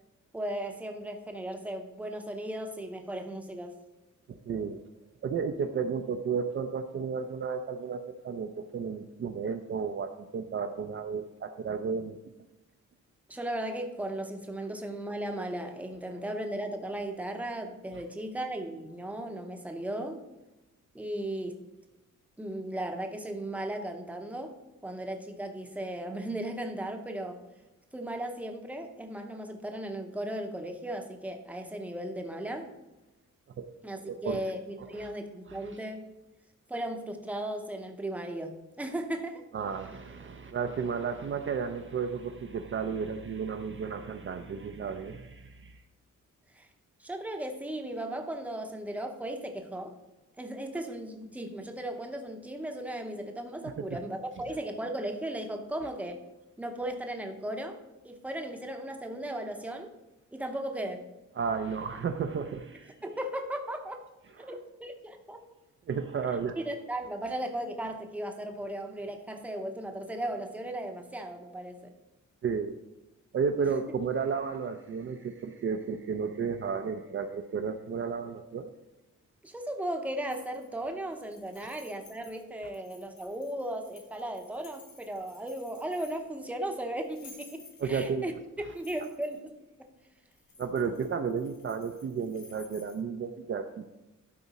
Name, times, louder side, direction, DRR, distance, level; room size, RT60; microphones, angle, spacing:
voice 1, 0.3-3.8 13.3-20.2 20.9-21.6 22.4-24.6 24.8-27.4 27.9-32.7 33.8-36.0 36.7-39.4 46.5-46.7 47.0-50.0 50.4-56.2 56.6-57.8 58.0-59.9 60.3-61.1 63.0-64.0 64.4-65.4 66.2-71.9 73.6-73.7 79.4-88.3 88.7-89.5, right 1 dB, 5° right, 5 dB, 0.7 m, -36 dB
voice 2, 4.3-4.8 5.2-12.2 33.6-33.7 34.0-34.4 34.8-35.1 35.5-35.7 39.5-45.8 53.6-54.0 61.4-62.9 64.4-64.5 65.9-66.6 72.4-72.7 73.3-78.7 87.8-88.3 90.6-93.9, right 6 dB, 40° right, 6 dB, 0.4 m, -33 dB
sound 1, 80.3-80.8 81.1-86.4 87.0-88.2 88.6-89.4 90.3-93.0, left 4 dB, 65° left, 1.9 m, -55 dB
12.0 x 4.9 x 4.1 m, 1.0 s
wide cardioid pair, 180°, 31 cm